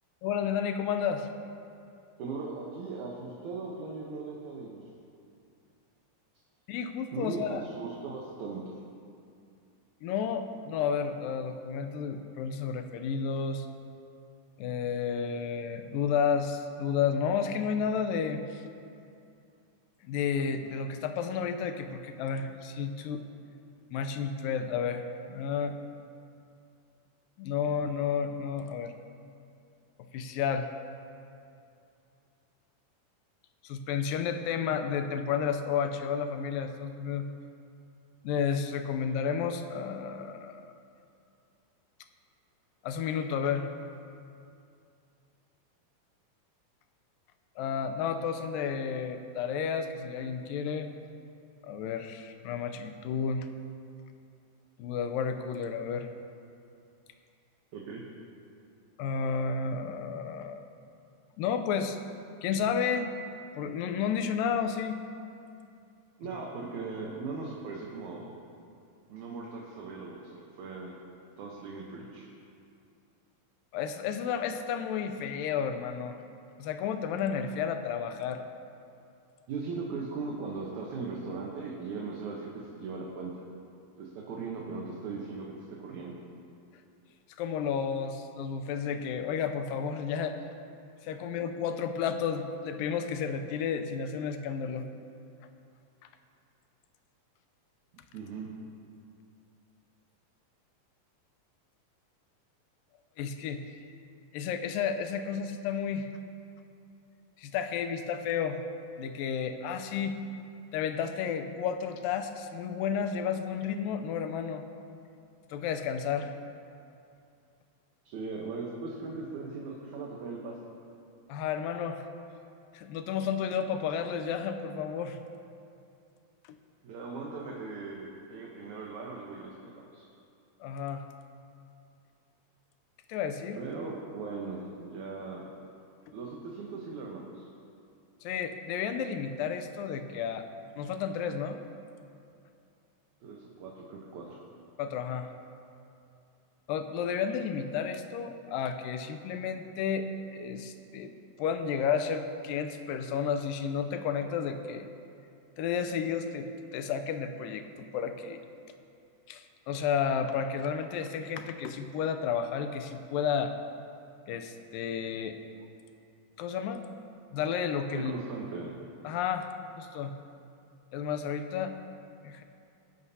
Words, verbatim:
Hola, Dani, ¿cómo andas? Pero bueno, aquí asustado que año no deja de ir. Sí, justo, o Me sea, asusta bastante. no, no, a ver, eh, documentos, documentos sobre referidos, eh, dudas, dudas, no, es que no hay nada de, de, de lo que está pasando ahorita, de que, porque, a ver, sí, to marching thread, a ver, ah, no, no, no, a ver, oficial, suspensión de tema, de temporada de las O H, hola familia, Estados Unidos, les recomendaremos, ah, hace un minuto, a ver. Ah, no, todos son de tareas, que si alguien quiere. A ver, una matching tool. Dudas, water cooler, a ver. Ok. Ah, no, pues, quién sabe. Por- no, no han dicho nada, ¿o sí? No, porque no nos apareció como No More Tasks Available, solo fue Task Limit Reach. Es- Esto, está- esto está muy feo, hermano. O sea, ¿cómo te van a nerfear a trabajar? Yo siento que es como cuando estás en el restaurante y llega el mesero a decirte si te lleva la cuenta. Te está corriendo, pero no te está diciendo que te está corriendo. Es como los, los buffets de que, oiga, por favor, ya se ha comido cuatro platos, le pedimos que se retire sin hacer un escándalo. Ujú. Es que esa, esa, esa cosa sí está muy, sí está heavy, está feo. De que, ah, sí, te aventaste cuatro tasks muy buenas, llevas buen ritmo. No, hermano, te toca descansar. Sí, bueno, después creo que están diciendo, sal a tocar el pasto. Ajá, hermano, no tenemos tanto dinero para pagarles ya, por favor. Ya, aguántame que llegue primero el varo y luego ya les pagamos. Ajá. ¿Qué te iba a decir? Pero bueno, ya los setecientos sí lo armamos. Sí, deberían delimitar esto de que a... Nos faltan tres, ¿no? Tres o cuatro, creo que cuatro. Cuatro, ajá. Lo, lo deberían delimitar esto a que simplemente este, puedan llegar a ser quinientas personas y si no te conectas de que tres días seguidos te, te saquen del proyecto para que, o sea, para que realmente estén gente que sí pueda trabajar y que sí pueda, este, ¿cómo se llama? Darle lo que... Ser el- constante. Ajá, justo. Es más, ahorita,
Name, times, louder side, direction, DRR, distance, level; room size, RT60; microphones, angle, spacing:
voice 1, 0.2-1.3 6.7-7.6 10.0-13.7 14.6-18.6 20.0-23.2 23.9-25.8 27.4-28.9 30.1-30.7 33.6-37.2 38.2-40.7 42.8-43.7 47.6-50.9 51.6-53.5 54.8-56.1 59.0-60.6 61.4-62.0 62.4-63.1 63.6-65.0 66.3-66.4 73.7-76.2 76.6-78.4 87.4-90.4 91.0-94.9 103.2-103.8 104.3-106.1 107.4-108.6 109.0-110.2 110.7-114.6 115.5-116.3 121.3-122.1 122.7-125.2 130.6-131.0 133.1-133.6 138.2-140.5 140.8-141.6 144.8-145.3 146.7-151.1 151.4-154.9 155.6-156.5 156.7-158.4 159.3-163.5 164.3-165.4 166.4-166.8 167.3-168.1 169.0-169.5 169.8-170.1 170.9-171.8 172.2-172.4, left 7 dB, 85° left, 8 dB, 2.4 m, -32 dB
voice 2, 2.2-4.8 7.1-8.6 57.7-58.0 66.2-68.4 69.1-71.0 71.4-72.3 79.5-83.4 84.0-86.1 98.1-98.5 118.1-120.5 126.8-130.1 133.6-135.5 136.1-137.5 143.2-144.4 167.9-168.7, right 4 dB, 65° right, -2 dB, 2.2 m, -39 dB
21.5 x 11.0 x 2.8 m, 2.5 s
omnidirectional pair, 3.9 m